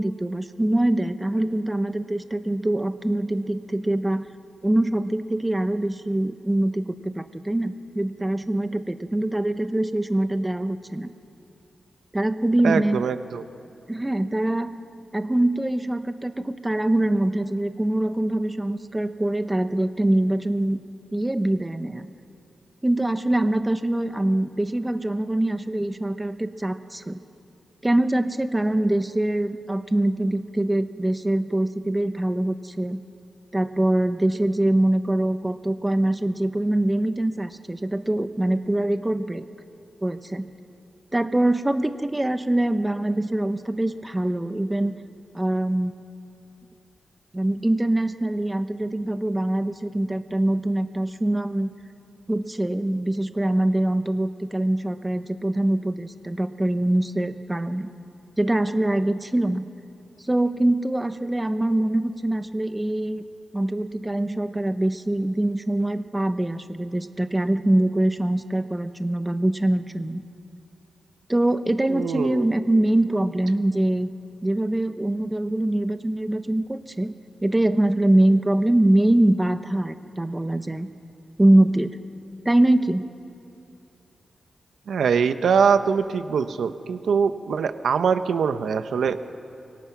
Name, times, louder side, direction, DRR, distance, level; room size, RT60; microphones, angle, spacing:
voice 1, 0.0-4.3 4.6-11.1 12.1-13.0 13.9-14.7 15.1-20.8 21.1-22.1 22.8-27.2 27.8-33.0 33.5-39.4 40.0-40.5 41.1-44.9 45.3-46.0 47.3-51.7 52.3-57.9 58.4-59.7 60.2-63.2 63.5-70.2 71.3-74.1 74.4-77.1 77.4-80.9 81.4-82.0 82.4-83.1, right 1 dB, 15° right, 10 dB, 1.0 m, -23 dB
voice 2, 12.6-13.4 71.9-72.5 84.9-89.2, right 6 dB, 90° right, 10 dB, 0.9 m, -23 dB
30.0 x 24.0 x 6.0 m, 2.7 s
wide cardioid pair, 85°, 0 cm